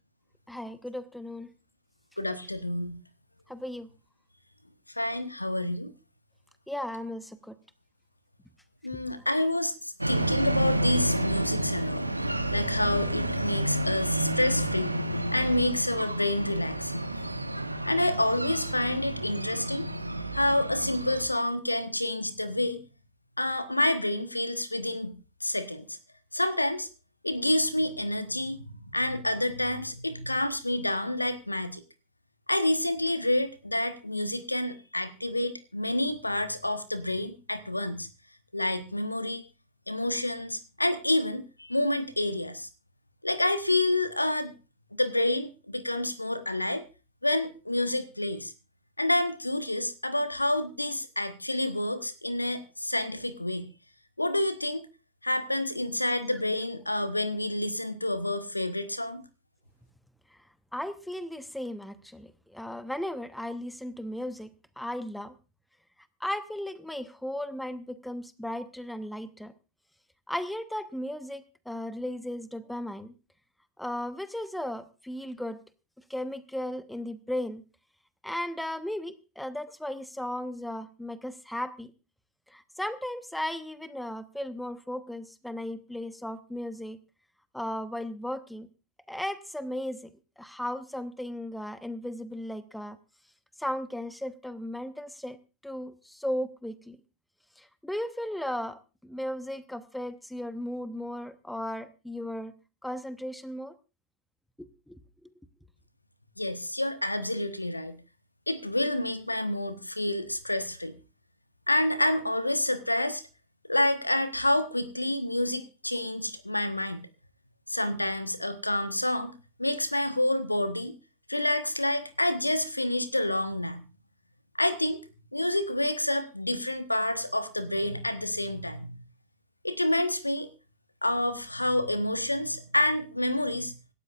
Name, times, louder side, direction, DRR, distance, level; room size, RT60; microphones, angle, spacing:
voice 1, 0.5-1.5 3.5-3.9 6.7-7.6 60.7-64.5 64.8-65.3 66.2-69.5 70.3-73.1 73.8-75.6 76.1-77.6 78.2-81.9 82.5-87.0 87.5-88.7 89.1-90.1 90.4-93.0 93.6-95.4 95.6-97.0 97.6-102.5 102.8-103.7 104.6-105.0, left 1 dB, 5° left, 14 dB, 1.0 m, -36 dB
voice 2, 2.2-3.0 5.0-5.9 8.8-12.1 12.5-14.9 15.3-17.0 17.9-19.9 20.3-22.8 23.4-26.0 26.3-26.9 27.2-31.8 32.5-38.1 38.5-39.4 39.9-42.7 43.2-44.5 44.9-46.8 47.2-48.5 49.0-53.7 54.2-54.9 55.2-59.2 106.4-108.0 108.5-110.9 111.7-113.2 113.7-117.1 117.7-119.3 119.6-120.9 121.3-123.8 124.6-125.0 125.3-128.9 129.6-130.5 131.0-133.7, left 1 dB, 85° left, 13 dB, 1.2 m, -28 dB
sound 1, 10.0-21.3, right 1 dB, 85° right, 1.2 m, -30 dB
25.5 x 12.5 x 2.5 m, 0.32 s
figure-of-eight pair, 90°, 0 cm